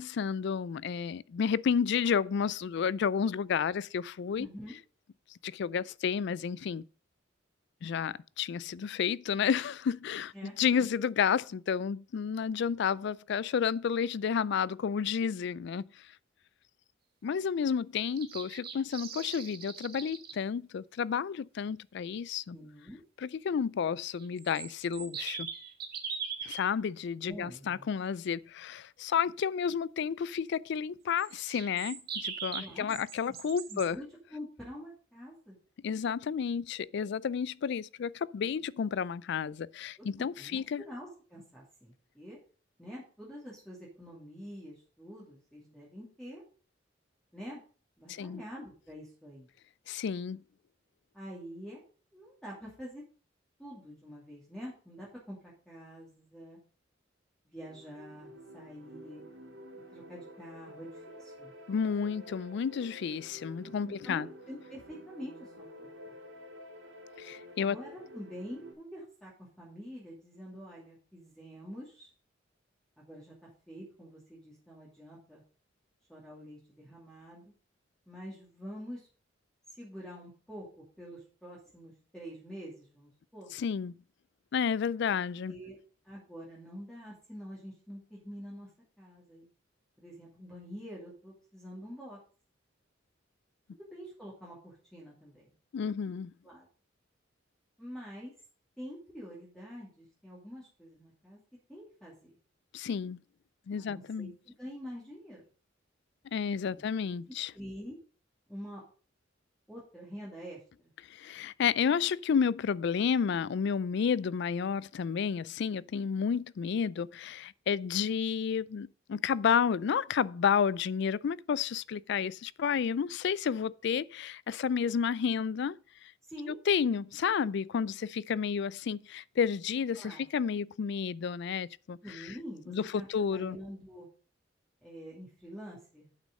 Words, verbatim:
Pensando, eh, me arrependi de algumas de alguns lugares que eu fui, Uhum. de que eu gastei, mas enfim, já tinha sido feito, né, É. tinha sido gasto, então não adiantava ficar chorando pelo leite derramado, como dizem, né. Mas ao mesmo tempo eu fico pensando: "Poxa vida, eu trabalhei tanto, eu trabalho tanto para isso, Sim. por que que eu não posso me dar esse luxo?", sabe, de de gastar É. com lazer. Só que ao mesmo tempo fica aquele impasse, né, tipo aquela Nossa, aquela você culpa. acabou de comprar uma casa. Exatamente, exatamente por isso, porque eu acabei de comprar uma casa, Pois é, então é fica natural você pensar assim, porque, né, todas as suas economias, tudo, vocês devem ter, né, Sim. batalhado para isso aí. Sim. Aí é não dá para fazer tudo de uma vez, né, não dá para comprar casa, viajar, sair, trocar de carro, é difícil. Muito, muito difícil, muito Então complicado. entendo perfeitamente a sua culpa. Eu a Então era também conversar com a família dizendo: "Olha, fizemos, agora já está feito, como você disse, não adianta chorar o leite derramado, mas vamos segurar um pouco pelos próximos três meses", vamos supor. Sim, é verdade. Porque agora não dá, senão a gente não termina a nossa casa. Por exemplo, o banheiro, eu estou precisando de um box. Tudo bem de colocar uma cortina também, Uhum. claro. Mas tem prioridades, tem algumas coisas na casa que tem que fazer. Sim, A não ser que exatamente. ganhe mais dinheiro. É, Que exatamente. crie uma outra renda extra. É, eu acho que o meu problema, o meu medo maior também, assim, eu tenho muito medo, é de acabar o não acabar o dinheiro, como é que eu posso te explicar isso? Tipo, ai, eu não sei se eu vou ter essa mesma renda que eu Sim. tenho, sabe, quando você fica meio, assim, perdida, você Claro. fica meio com medo, né, tipo, Sim, do você está futuro. trabalhando, eh, em freelancer?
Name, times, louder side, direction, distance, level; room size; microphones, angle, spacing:
voice 1, 0.0-4.5 5.4-6.8 7.8-15.8 17.2-22.6 23.2-25.5 26.4-34.0 35.8-40.8 48.1-48.4 49.9-50.4 61.7-64.3 67.2-67.8 83.5-83.9 84.5-85.5 95.7-96.3 102.7-103.2 103.7-104.3 106.3-107.5 111.1-125.8 126.0-126.1 126.7-132.3 132.7-133.6, left 7 dB, 60° left, 0.3 m, -31 dB
voice 2, 4.4-4.8 10.3-10.9 22.5-23.0 27.2-28.0 32.6-33.0 33.7-34.0 34.3-35.6 40.0-42.4 42.8-46.4 47.3-47.6 48.0-49.5 51.1-51.8 52.1-53.0 53.6-56.6 57.4-59.2 59.9-61.5 63.8-66.1 67.6-72.1 73.0-75.4 76.1-77.5 78.1-79.1 79.8-83.5 85.5-85.8 86.0-88.7 89.0-89.5 90.0-92.2 93.8-95.5 96.4-96.7 97.8-98.3 98.8-101.4 101.7-102.3 103.8-104.3 104.6-105.4 106.6-106.8 107.5-108.0 108.5-108.8 109.7-110.9 126.3-126.6 130.0-130.2 132.0-134.1 134.8-136.1, equal, 5° left, 2.6 m, -46 dB
sound 1, 18.0-20.3 24.2-26.6 31.2-33.9, right 6 dB, 50° right, 1.5 m, -40 dB
sound 2, 57.6-68.7, equal, 75° right, 3.4 m, -50 dB
8.4 x 6.3 x 5.2 m
head